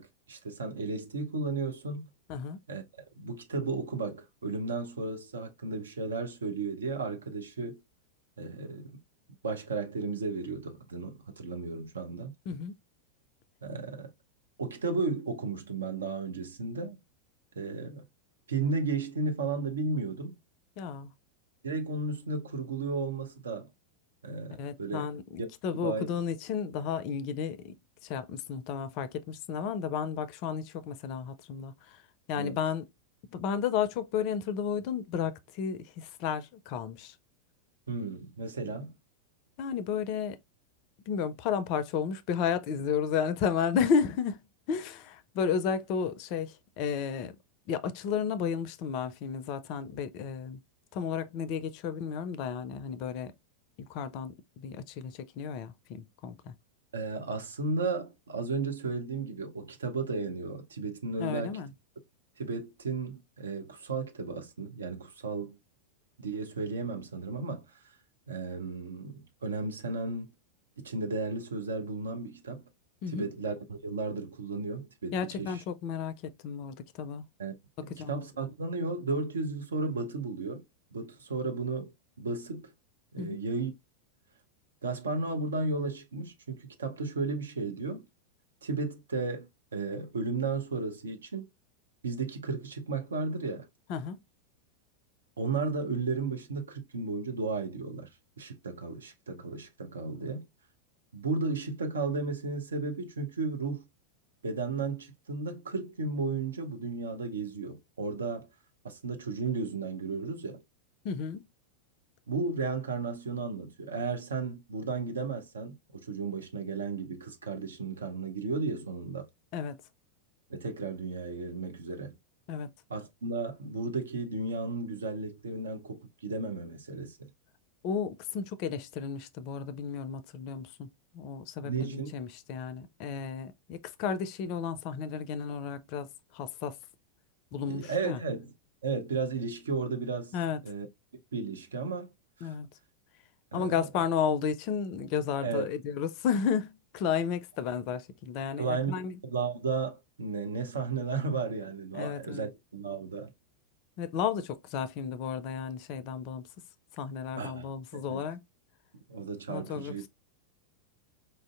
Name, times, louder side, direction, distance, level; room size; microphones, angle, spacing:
voice 1, 0.0-2.1 2.7-2.8 3.2-7.8 8.4-9.0 9.4-12.3 13.6-14.1 14.6-17.0 17.6-18.0 18.5-20.4 21.6-23.7 24.2-25.0 25.4-25.5 25.8-26.2 32.3-32.6 37.9-38.9 56.9-61.6 62.4-65.6 66.2-67.6 68.3-70.3 70.8-72.6 73.1-75.6 77.4-77.5 77.8-80.6 80.9-81.9 82.2-82.7 83.1-83.7 84.8-88.1 88.6-91.5 92.0-93.7 95.4-98.1 98.4-100.5 101.1-103.8 104.4-108.5 108.8-110.6 112.3-119.3 120.5-122.1 122.9-127.3 131.6-132.1 137.7-138.5 138.8-140.4 140.6-140.9 141.3-142.1 142.4-142.5 143.5-143.8 145.4-145.7 148.6-148.9 149.2-153.3 157.4-158.2 158.9-160.0, right 4 dB, 70° right, 0.6 m, -34 dB
voice 2, 2.3-2.6 12.5-12.7 20.8-21.1 24.6-27.8 28.0-32.0 32.3-32.9 33.3-37.1 38.6-38.7 39.6-40.4 41.1-44.4 44.7-47.4 47.7-50.6 50.9-53.3 53.9-56.5 61.2-61.7 73.0-73.3 75.1-77.2 77.8-78.2 83.2-83.4 93.9-94.2 111.0-111.4 119.5-119.8 122.5-122.7 127.8-130.9 131.1-136.1 136.3-136.8 137.5-138.2 140.3-140.6 142.4-142.7 143.5-149.2 151.9-152.5 154.0-156.4 157.0-158.4 159.5-160.0, left 7 dB, 45° left, 0.4 m, -33 dB
4.1 x 2.6 x 2.4 m
figure-of-eight pair, 90°, 0 cm